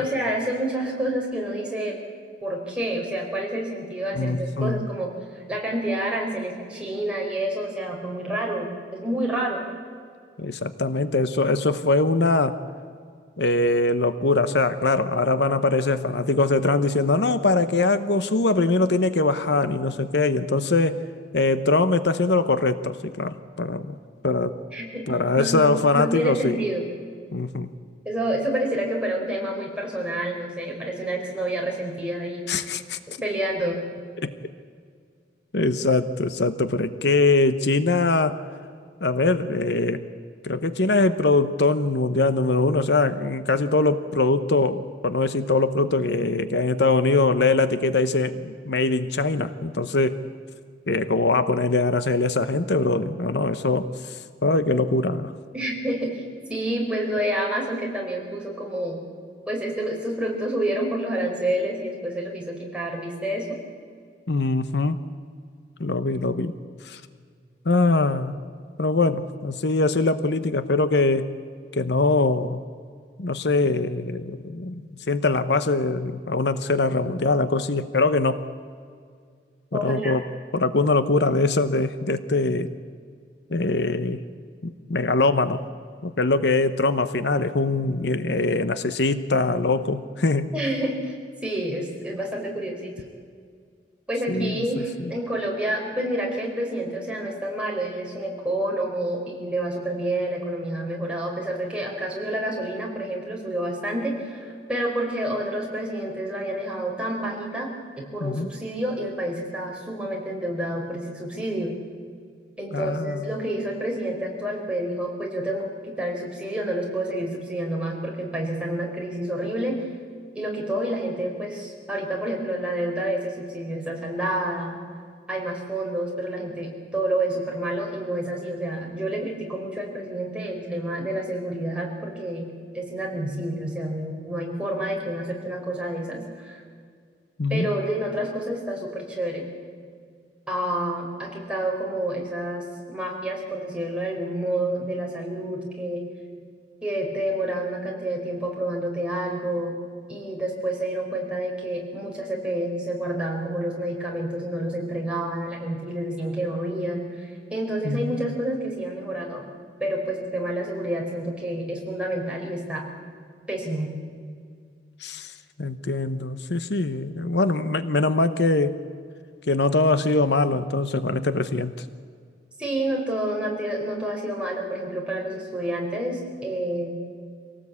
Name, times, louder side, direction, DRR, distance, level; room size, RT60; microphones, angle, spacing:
voice 1, 0.0-2.0 2.4-9.6 24.7-25.0 25.3-26.8 28.0-32.4 33.2-33.8 55.5-56.2 56.5-59.0 59.5-63.6 79.7-80.2 90.5-91.1 91.4-92.9 94.1-107.7 108.0-111.7 112.6-119.8 120.3-124.8 125.3-132.5 132.7-136.6 137.5-139.5 140.5-146.0 146.8-149.7 150.1-159.5 159.8-162.8 163.5-163.9 172.6-177.0, right 1 dB, 5° right, -2 dB, 4.6 m, -28 dB
voice 2, 4.1-4.8 10.4-12.6 13.4-21.0 21.3-24.0 24.2-24.5 25.1-26.6 27.3-27.7 32.5-33.0 34.2-34.3 35.5-38.4 39.0-40.0 40.4-50.2 50.9-55.3 64.3-65.0 65.8-66.5 66.8-67.0 67.6-68.4 68.8-71.3 71.7-72.6 73.2-74.8 75.1-78.4 79.7-80.2 80.5-82.7 83.5-84.2 84.6-85.6 86.0-90.5 94.3-95.1 108.2-108.5 112.7-113.3 137.4-137.7 157.8-158.3 165.0-165.3 165.6-168.8 169.5-171.7, left 3 dB, 75° left, 12 dB, 0.9 m, -22 dB
25.0 x 18.0 x 8.5 m, 2.1 s
head